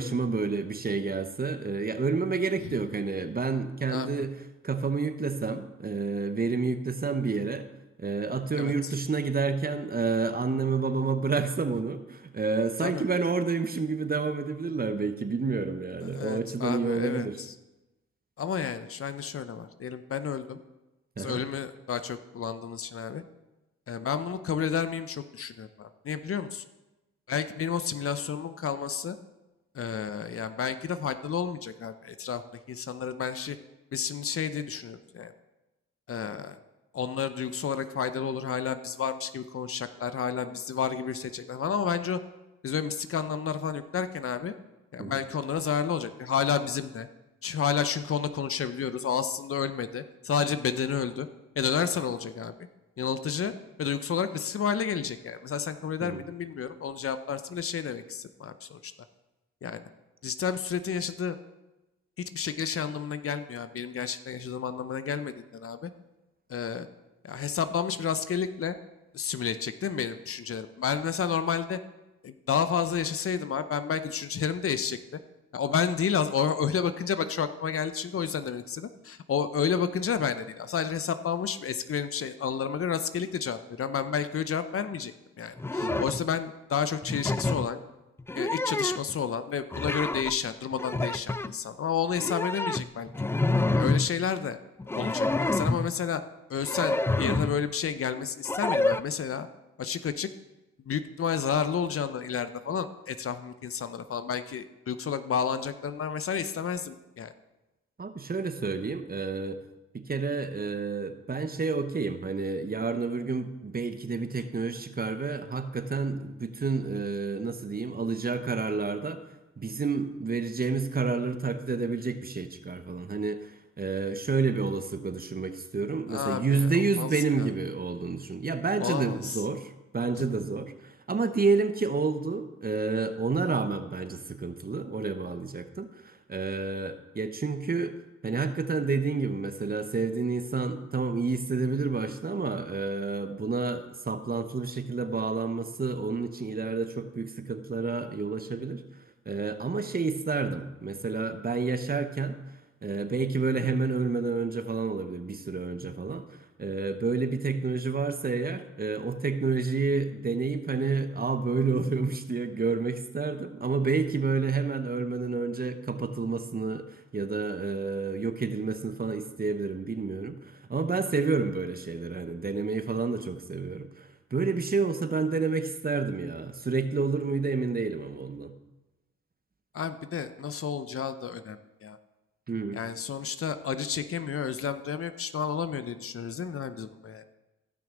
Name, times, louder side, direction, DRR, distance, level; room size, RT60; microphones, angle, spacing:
voice 1, 0.0-4.3 4.6-7.7 8.0-17.4 21.2-21.4 45.0-45.2 56.0-56.2 85.8-86.0 108.0-109.6 109.9-119.2 119.6-123.5 123.8-137.9 138.2-148.8 149.3-152.3 152.8-178.5 182.5-182.8, right 4 dB, 30° right, 10 dB, 0.9 m, -29 dB
voice 2, 16.1-17.5 18.4-20.6 21.2-23.2 23.9-26.6 27.3-29.2 29.7-32.4 32.7-33.6 33.9-35.3 36.1-36.6 36.9-42.2 42.6-44.5 44.9-47.1 47.4-51.3 51.6-52.5 53.0-53.5 53.8-58.9 59.6-59.8 60.2-61.4 62.3-65.9 66.5-66.9 67.2-68.8 69.1-71.8 72.2-75.2 75.5-87.8 88.3-93.1 93.7-94.6 94.9-96.2 96.5-99.5 99.8-100.3 100.9-107.3 126.1-127.1 127.4-127.5 128.8-129.4 130.2-130.3 179.7-182.0 182.7-187.2, left 7 dB, 50° left, 12 dB, 0.7 m, -31 dB
sound 1, 85.6-86.2 87.0-87.7 88.2-89.2 89.7-90.4 90.7-91.5 92.2-94.1 94.8-95.9 96.6-97.6 98.5-99.0, left 2 dB, 10° left, 0.3 m, -28 dB
15.0 x 6.0 x 3.8 m, 1.0 s
hypercardioid pair, 40°, 29 cm